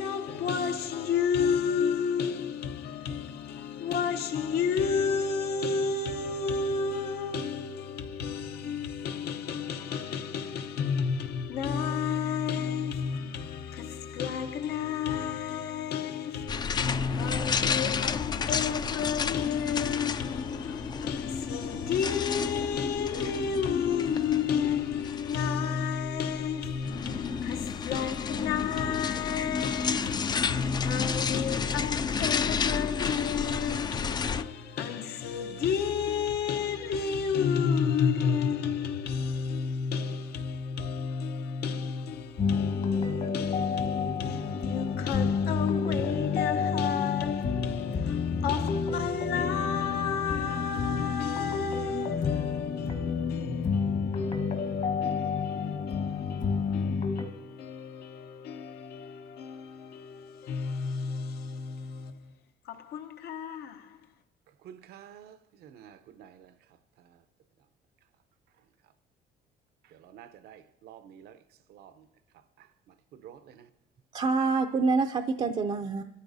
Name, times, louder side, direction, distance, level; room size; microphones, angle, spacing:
voice 1, 0.0-62.3 62.6-64.0, left 6 dB, 70° left, 0.9 m, -31 dB
sound 1, 16.5-34.4, left 5 dB, 25° left, 0.4 m, -32 dB
sound 2, 42.4-57.2, left 5 dB, 45° left, 1.3 m, -29 dB
voice 2, 64.6-66.5 69.9-71.4 71.7-72.1 72.6-72.7 73.1-73.7, right 9 dB, 75° right, 0.7 m, -50 dB
voice 3, 74.1-76.0, right 4 dB, 35° right, 0.5 m, -26 dB
25.0 x 13.5 x 2.7 m
cardioid pair, 110°, 17 cm